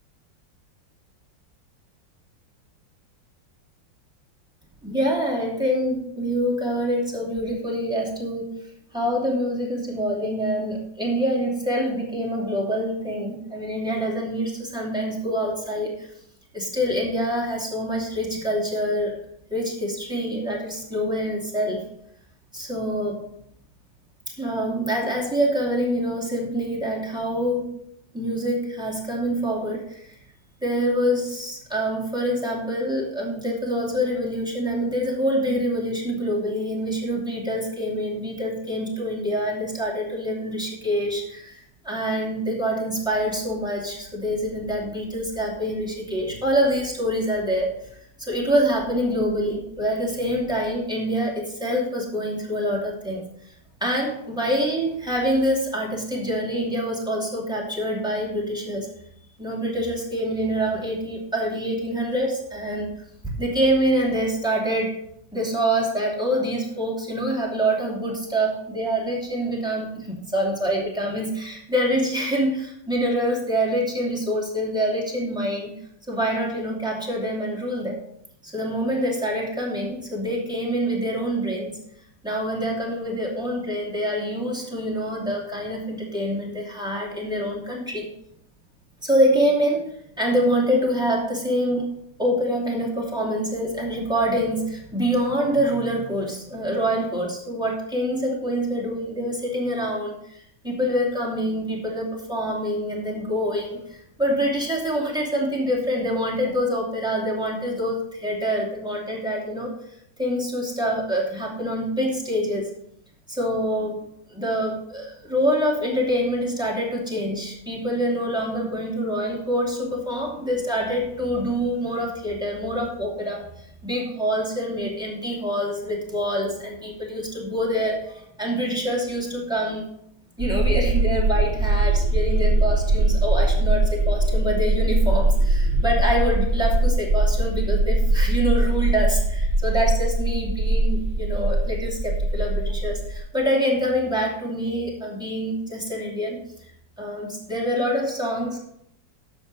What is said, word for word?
Yeah, I think you covered it so beautifully as to how the music is evolving and India in itself became a global thing. I mean, India doesn't need to sometimes go outside. Still, India has so much rich culture, rich history that it's global in itself. So, um, as, as we are covering, you know, simply that how music has come in forward, there was, um, for example, um, there was also a revolution. I mean, there's a whole big revolution globally in which, you know, Beatles came in. Beatles came to India and they started to live in Rishikesh, and they got inspired so much. So there's even that Beatles cafe in Rishikesh. All of these stories are there. So it was happening globally, but at the same time, India itself was going through a lot of things. And while having this artistic journey, India was also captured by Britishers. You know, Britishers came in around eighteen, early eighteen hundreds, and they came in and they started. They saw us that, oh, these folks, you know, have a lot of good stuff. They are rich in vitamin. Sorry, sorry, vitamins. They are rich in minerals. They are rich in resources. They are rich in mind. So why not, you know, capture them and rule them? So the moment they started coming, so they came in with their own brains. Now when they are coming with their own brain, they are used to, you know, the kind of entertainment they had in their own country. So they came in and they wanted to have the same opera kind of performances and recordings beyond the ruler courts, uh, royal courts. So what kings and queens were doing, they were sitting around, people were coming, people were performing and then going. But Britishers, they wanted something different. They wanted those operas, they wanted those theatre, they wanted that, you know, things to stuff, uh, happen on big stages. So the uh, role of entertainment started to change. People were no longer going to royal courts to perform. They started to do more of theatre, more of opera. Big halls were made, empty halls with walls, and people used to go there. And Britishers used to come, you know, wearing their white hats, wearing their costumes. Oh, I should not say costume, but their uniforms. But I would love to say costume because they, you know, ruled us. So that's just me being, you know, a little skeptical of Britishers. But again, coming back to me uh, being just an Indian, um, there were a lot of songs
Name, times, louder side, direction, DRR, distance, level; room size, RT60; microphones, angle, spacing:
voice 1, 4.8-8.5 8.9-16.1 16.5-19.2 19.5-21.9 22.5-23.2 24.4-27.7 28.1-30.1 30.6-47.7 48.2-53.2 53.8-58.9 59.4-64.9 65.3-75.7 76.1-78.0 78.4-81.8 82.2-88.1 89.0-91.9 92.2-109.7 110.2-112.7 113.3-129.9 130.4-146.4 147.0-148.6, equal, ahead, -3 dB, 2.6 m, -25 dB
sound 1, 130.4-143.2, right 2 dB, 45° right, 2.4 m, -21 dB
13.5 x 5.1 x 5.4 m, 0.72 s
omnidirectional pair, 2.1 m